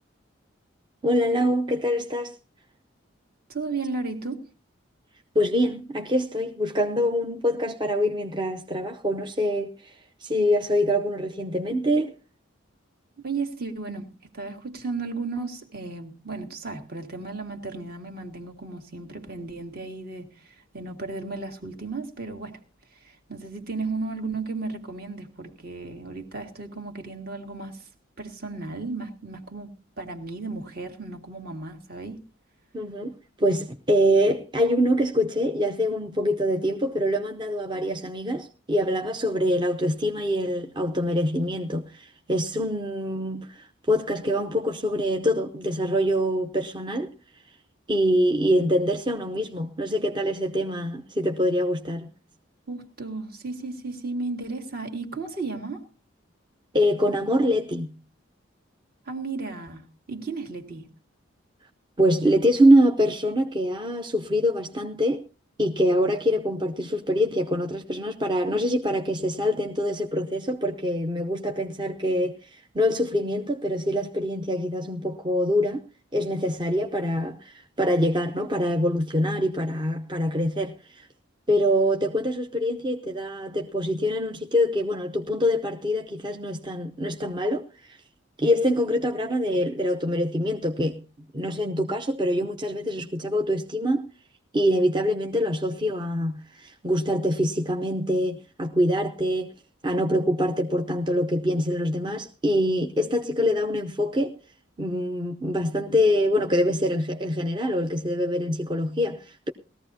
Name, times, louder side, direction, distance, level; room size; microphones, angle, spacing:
voice 1, 1.0-2.4 5.3-12.1 32.7-47.1 47.5-47.6 47.9-52.1 56.7-57.9 62.0-65.2 65.6-75.8 76.1-81.1 81.5-88.0 88.4-91.0 91.3-94.1 94.5-99.5 99.8-104.4 104.8-109.5, equal, 25° right, 0.7 m, -25 dB
voice 2, 3.5-4.5 13.2-22.6 22.9-27.9 28.2-32.3 52.7-55.9 59.1-60.9, right 3 dB, 50° right, 2.1 m, -34 dB
19.5 x 14.5 x 2.8 m
head